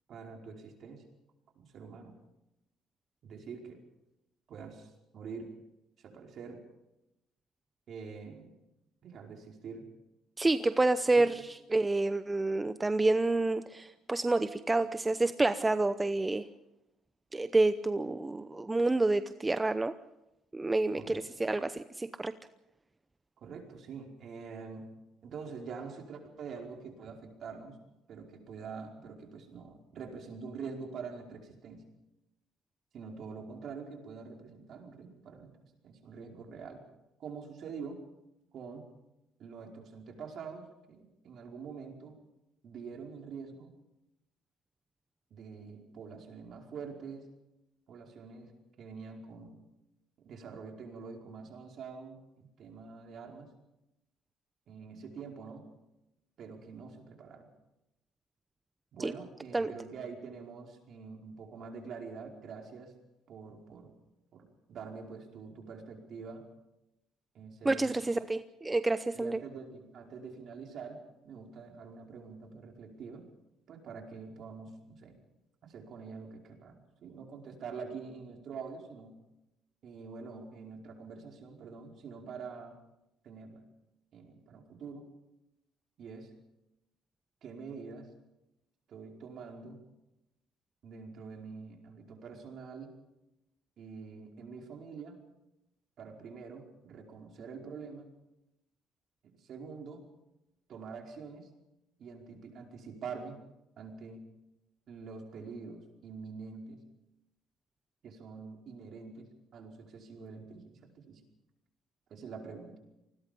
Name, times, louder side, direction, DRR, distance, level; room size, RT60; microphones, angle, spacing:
voice 1, 0.1-1.0 1.5-2.1 3.2-3.8 4.5-5.5 6.0-6.6 7.9-8.5 9.0-9.8 11.1-11.3 20.9-21.5 23.4-24.9 25.2-27.8 28.1-31.8 32.9-35.5 35.8-36.8 37.2-38.0 38.5-38.8 39.4-42.2 42.6-43.7 45.3-47.3 47.9-49.5 50.2-53.5 54.7-55.6 56.4-57.5 58.9-62.9 63.3-63.9 64.3-66.4 67.3-68.0 69.1-73.2 73.7-75.2 75.6-79.1 79.8-82.8 83.2-83.6 84.1-85.0 86.0-86.3 87.4-88.1 88.9-89.8 90.8-92.9 93.8-95.2 96.0-98.1 99.4-100.0 100.7-101.5 102.0-103.4 103.8-104.2 104.9-106.8 108.0-111.2 112.1-112.8, right 5 dB, 50° right, 2 dB, 5.1 m, -45 dB
voice 2, 10.4-16.5 17.3-19.9 20.5-22.3 59.0-59.1 59.5-59.7 67.6-69.4, right 2 dB, 15° right, 11 dB, 0.7 m, -28 dB
28.0 x 20.5 x 5.4 m, 0.91 s
cardioid pair, 120°, 0 cm